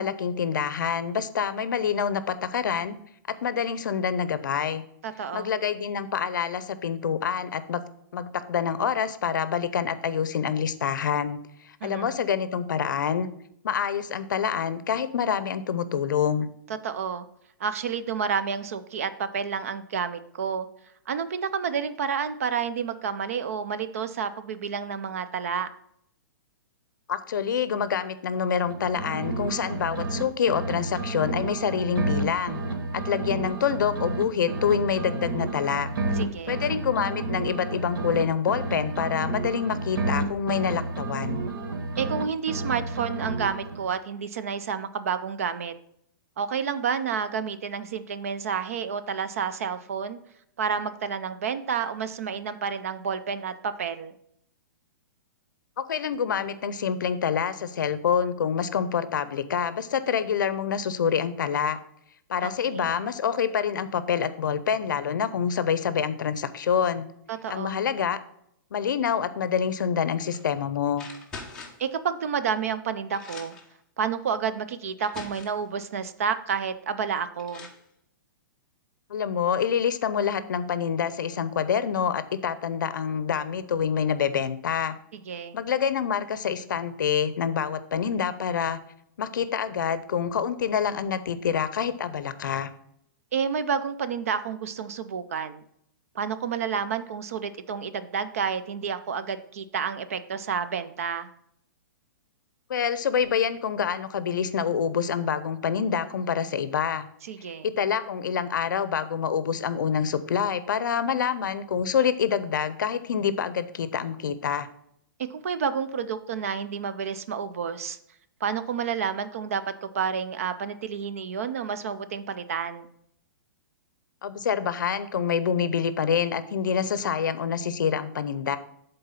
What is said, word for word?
Malaking tindahan basta may malinaw na patakaran at madaling sundan na gabay. Totoo. Maglagay din ng paalala sa pintuan at mag- magtakda ng oras para balikan at ayusin ang listahan. Alam mo, Mm-mm. sa ganitong paraan, maayos ang talaan kahit marami ang tumutulong. Totoo. Actually, dumarami ang suki at papel lang ang gamit ko. Anong pinakamadaling paraan para hindi magkamali o malito sa pagbibilang ng mga tala? Actually, gumagamit ng numerong talaan kung saan bawat suki o transaksyon ay may sariling bilang at lagyan ng tuldok o guhit tuwing may dagdag na tala. Sige. Pwede rin gumamit ng iba't ibang kulay ng ballpen para madaling makita kung may nalaktawan. Eh kung hindi smartphone ang gamit ko at hindi sanay sa makabagong gamit, okay lang ba na gamitin ang simpleng mensahe o tala sa cellphone para magtala ng benta o mas mainam pa rin ang ballpen at papel? Okay lang gumamit ng simpleng tala sa cellphone kung mas komportable ka, basta't regular mong nasusuri ang tala. Para sa iba, Okay, mas okay pa rin ang papel at ballpen lalo na kung sabay-sabay ang transaksyon. Ang totoo. mahalaga, malinaw at madaling sundan ang sistema mo. Eh kapag dumadami ang paninda ko, paano ko agad makikita kung may naubos na stock kahit abala ako? Alam mo, ililista mo lahat ng paninda sa isang kwaderno at itatanda ang dami tuwing may nabebenta. Sige. Maglagay ng marka sa istante ng bawat paninda para makita agad kung kaunti na lang ang natitira kahit abala ka. Eh may bagong paninda akong gustong subukan. Paano ko malalaman kung sulit itong idagdag kahit hindi ako agad kita ang epekto sa benta? Well, subaybayan kung gaano kabilis nauubos ang bagong paninda kumpara sa iba. Sige. Itala kung ilang araw bago maubos ang unang supply para malaman kung sulit idagdag kahit hindi pa agad kita ang kita. Eh kung may bagong produkto na hindi mabilis maubos, paano ko malalaman kung dapat ko pa ring ah, panatilihin iyon o mas mabuting palitan? Obserbahan kung may bumibili pa rin at hindi nasasayang o nasisira ang paninda.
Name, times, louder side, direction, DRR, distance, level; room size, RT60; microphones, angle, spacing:
voice 1, 0.0-3.0 3.4-4.8 5.3-7.8 8.1-11.4 11.8-13.3 13.6-16.5 27.1-32.6 32.9-35.9 36.5-41.4 55.8-61.8 62.3-67.1 67.5-68.2 68.7-71.1 79.1-85.0 85.5-88.8 89.2-92.7 102.7-107.1 107.6-114.7 124.2-128.6, left 7 dB, 65° left, 14 dB, 0.6 m, -26 dB
voice 2, 5.0-5.5 11.8-12.2 16.8-17.2 17.6-20.7 21.1-25.7 36.2-36.6 42.0-45.7 46.4-50.2 50.6-54.1 62.4-62.9 67.3-67.8 71.8-73.5 74.0-77.7 85.1-85.6 93.3-95.6 96.1-101.3 107.3-107.7 115.3-118.0 118.4-122.9, right 6 dB, 45° right, 12 dB, 0.4 m, -30 dB
sound 1, 28.6-30.2 30.5-34.2 34.5-38.2 38.5-42.2 42.5-43.9, right 2 dB, 85° right, 1.1 m, -31 dB
sound 2, 70.2-70.5 70.9-71.9 72.7-72.8 73.1-73.7 74.5-74.6 75.0-75.6 77.0-77.1 77.4-77.8, left 4 dB, 5° left, 0.5 m, -43 dB
7.5 x 3.9 x 5.6 m, 0.72 s
hypercardioid pair, 180°, 11 cm